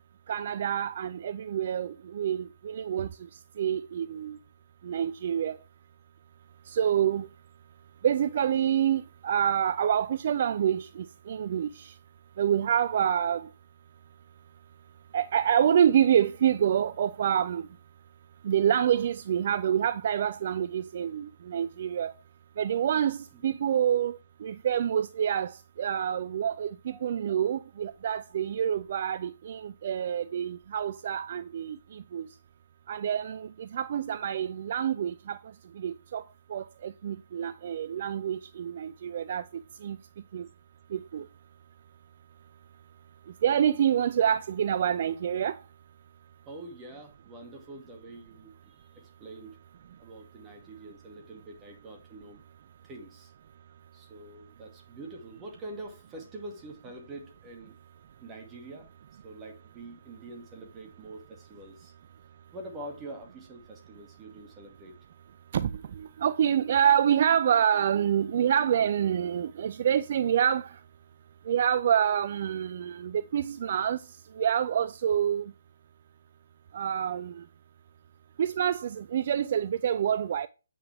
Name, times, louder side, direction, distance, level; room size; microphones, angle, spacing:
voice 1, 0.3-3.1 3.6-4.4 4.8-5.6 6.7-7.3 8.0-11.9 12.4-13.5 15.1-17.6 18.4-22.1 22.6-32.3 32.9-35.4 35.8-36.2 36.5-39.4 39.8-40.0 40.3-40.5 40.9-41.3 43.4-45.6 65.5-70.7 71.5-74.0 74.4-75.5 76.7-77.4 78.4-80.5, right 9 dB, 45° right, 0.4 m, -27 dB
voice 2, 46.5-49.6 50.0-52.4 52.8-53.3 53.9-57.8 58.2-58.9 59.2-61.9 62.5-65.0, right 2 dB, 15° right, 2.2 m, -45 dB
8.7 x 6.1 x 3.4 m
figure-of-eight pair, 140°, 0 cm